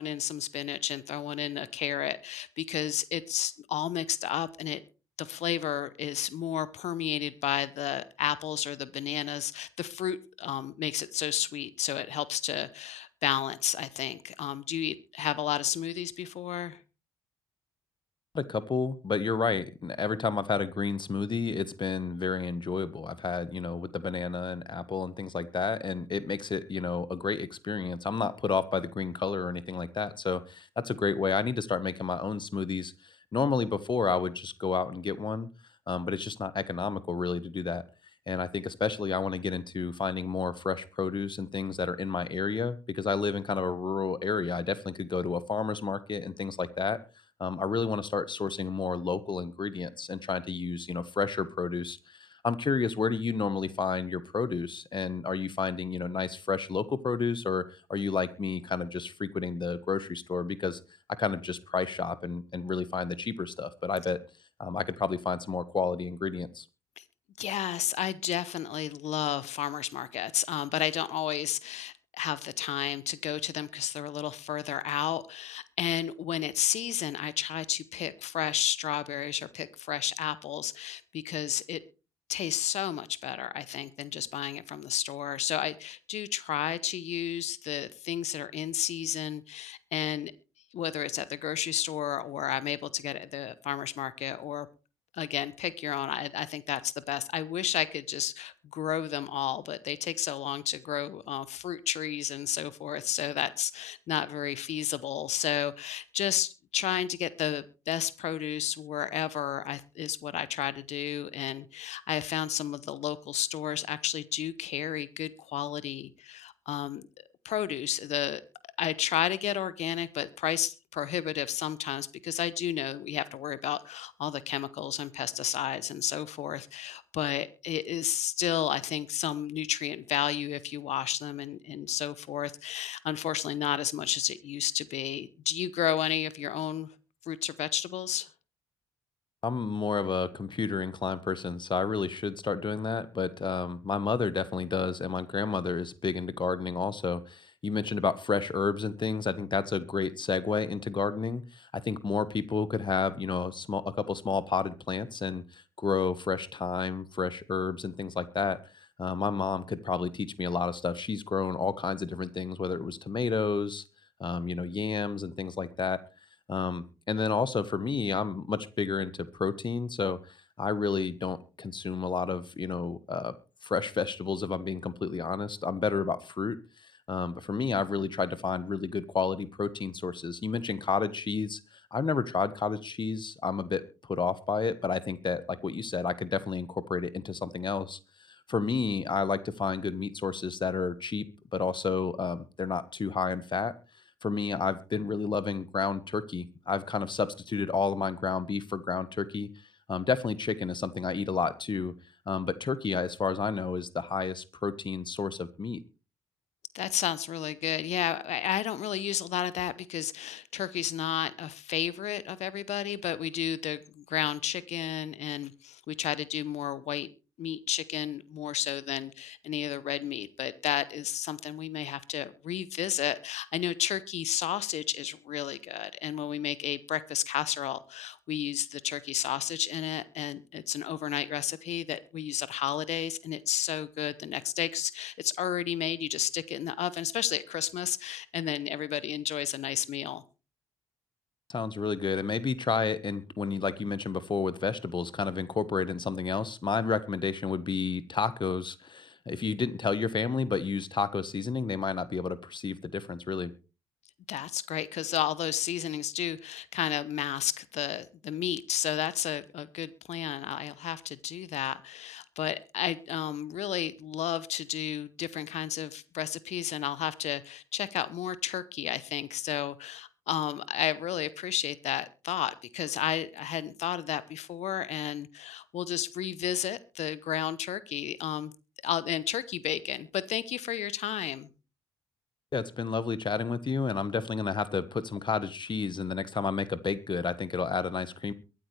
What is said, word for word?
in some spinach and throwing in a carrot because it's all mixed up and it the flavor is more permeated by the apples or the bananas. The fruit um, makes it so sweet, so it helps to balance, I think. Um, do you eat, have a lot of smoothies before? A couple, but you're right. N Every time I've had a green smoothie, it's been very enjoyable. I've had, you know, with the banana and apple and things like that, and it makes it, you know, a great experience. I'm not put off by the green color or anything like that, so that's a great way. I need to start making my own smoothies. Normally, before, I would just go out and get one, um, but it's just not economical really to do that, and I think especially I wanna get into finding more fresh produce and things that are in my area because I live in kind of a rural area. I definitely could go to a farmer's market and things like that, um, I really want to start sourcing more local ingredients and trying to use, you know, fresher produce. I'm curious, where do you normally find your produce? And are you finding, you know, nice, fresh local produce, or are you like me, kind of just frequenting the grocery store? Because I kind of just price shop and, and really find the cheaper stuff. But I bet um, I could probably find some more quality ingredients. Yes, I definitely love farmers markets, um, but I don't always have the time to go to them because they're a little further out. And when it's season, I try to pick fresh strawberries or pick fresh apples because it tastes so much better, I think, than just buying it from the store. So I do try to use the things that are in season and whether it's at the grocery store or I'm able to get it at the farmer's market or again pick your own. I, I think that's the best. I wish I could just grow them all, but they take so long to grow uh, fruit trees and so forth. So that's not very feasible. So just trying to get the best produce wherever I, is what I try to do. And I have found some of the local stores actually do carry good quality um, produce. The I try to get organic, but price prohibitive sometimes because I do know we have to worry about all the chemicals and pesticides and so forth. But it is still, I think, some nutrient value if you wash them and, and so forth. Unfortunately, not as much as it used to be. Do you grow any of your own fruits or vegetables? I'm more of a computer inclined person, so I really should start doing that. But um, my mother definitely does, and my grandmother is big into gardening also. You mentioned about fresh herbs and things. I think that's a great segue into gardening. I think more people could have, you know, a small, a couple small potted plants and grow fresh thyme, fresh herbs, and things like that. Uh, my mom could probably teach me a lot of stuff. She's grown all kinds of different things, whether it was tomatoes, um, you know, yams, and things like that. Um, and then also for me, I'm much bigger into protein, so I really don't consume a lot of, you know, uh, fresh vegetables if I'm being completely honest. I'm better about fruit. Um, but for me, I've really tried to find really good quality protein sources. You mentioned cottage cheese. I've never tried cottage cheese. I'm a bit put off by it, but I think that, like what you said, I could definitely incorporate it into something else. For me, I like to find good meat sources that are cheap, but also um, they're not too high in fat. For me, I've been really loving ground turkey. I've kind of substituted all of my ground beef for ground turkey. Um, definitely chicken is something I eat a lot too. Um, but turkey, as far as I know, is the highest protein source of meat. That sounds really good. Yeah, I, I don't really use a lot of that because turkey's not a favorite of everybody, but we do the ground chicken and we try to do more white meat chicken more so than any of the red meat. But that is something we may have to revisit. I know turkey sausage is really good. And when we make a breakfast casserole, we use the turkey sausage in it. And it's an overnight recipe that we use at holidays. And it's so good the next day 'cause it's already made. You just stick it in the oven, especially at Christmas, and then everybody enjoys a nice meal. Sounds really good. And maybe try it in when you, like you mentioned before, with vegetables, kind of incorporate it in something else. My recommendation would be tacos. If you didn't tell your family but use taco seasoning, they might not be able to perceive the difference, really. That's great because all those seasonings do kind of mask the the meat. So that's a, a good plan. I'll have to do that. But I um, really love to do different kinds of recipes, and I'll have to check out more turkey, I think. So um, I really appreciate that thought because I, I hadn't thought of that before, and we'll just revisit the ground turkey um, uh, and turkey bacon. But thank you for your time. Yeah, it's been lovely chatting with you, and I'm definitely gonna have to put some cottage cheese in the next time I make a baked good. I think it'll add a nice cream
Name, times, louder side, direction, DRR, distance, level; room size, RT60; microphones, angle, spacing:
voice 1, 0.0-4.8 5.2-16.8 67.0-67.1 67.4-81.8 82.3-90.3 90.7-94.7 95.1-117.1 117.4-118.4 118.8-136.9 137.3-138.3 206.7-217.1 217.4-240.2 254.3-278.5 278.8-281.5, left 11 dB, 60° left, 19 dB, 0.9 m, -32 dB
voice 2, 18.3-35.5 35.9-37.8 38.3-47.0 47.4-60.8 61.2-64.2 64.6-66.6 139.4-163.8 164.2-166.0 166.5-173.3 173.6-176.6 177.1-181.6 181.9-188.0 188.5-191.2 191.5-193.7 194.2-199.5 199.9-201.9 202.3-205.8 241.5-253.5 282.5-288.3, left 5 dB, 40° left, 16 dB, 1.3 m, -31 dB
22.5 x 8.7 x 3.3 m, 0.32 s
hypercardioid pair, 40°, 13 cm